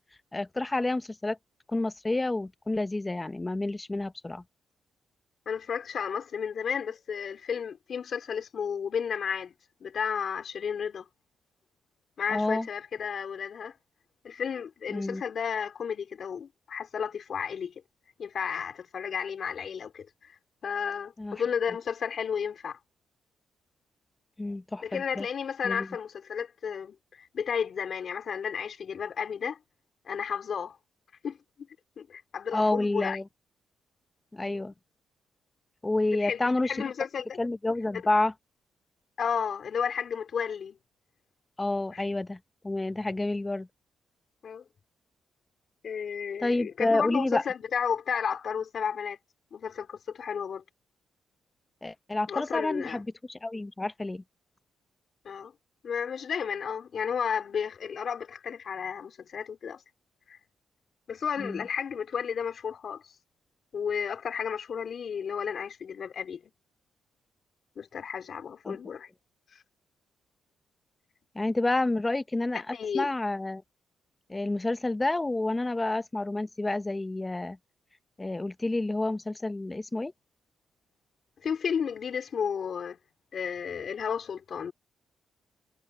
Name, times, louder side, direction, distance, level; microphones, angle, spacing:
voice 1, 0.3-1.4 1.7-4.4 12.3-12.7 14.9-15.2 21.2-21.4 24.4-25.3 25.6-25.9 32.5-33.2 34.3-34.7 35.8-36.7 37.4-38.3 41.6-42.4 42.6-43.7 46.4-47.4 51.8-54.2 61.4-61.6 68.6-68.8 71.3-73.6 74.3-77.6 78.2-80.1, left 2 dB, 15° left, 0.8 m, -29 dB
voice 2, 5.5-9.5 9.8-11.1 12.2-13.7 14.2-17.7 18.2-22.8 24.8-29.6 30.0-30.8 31.2-31.4 32.0-33.2 36.1-37.4 39.2-40.8 41.9-42.1 44.4-44.6 45.8-49.2 49.5-50.6 52.3-53.0 55.2-55.5 55.8-59.8 60.3-60.4 61.1-63.0 63.7-66.4 67.8-69.1 69.5-69.6 72.7-73.1 81.4-83.0 83.3-84.7, left 7 dB, 55° left, 4.5 m, -33 dB
cardioid pair, 100°, 0 cm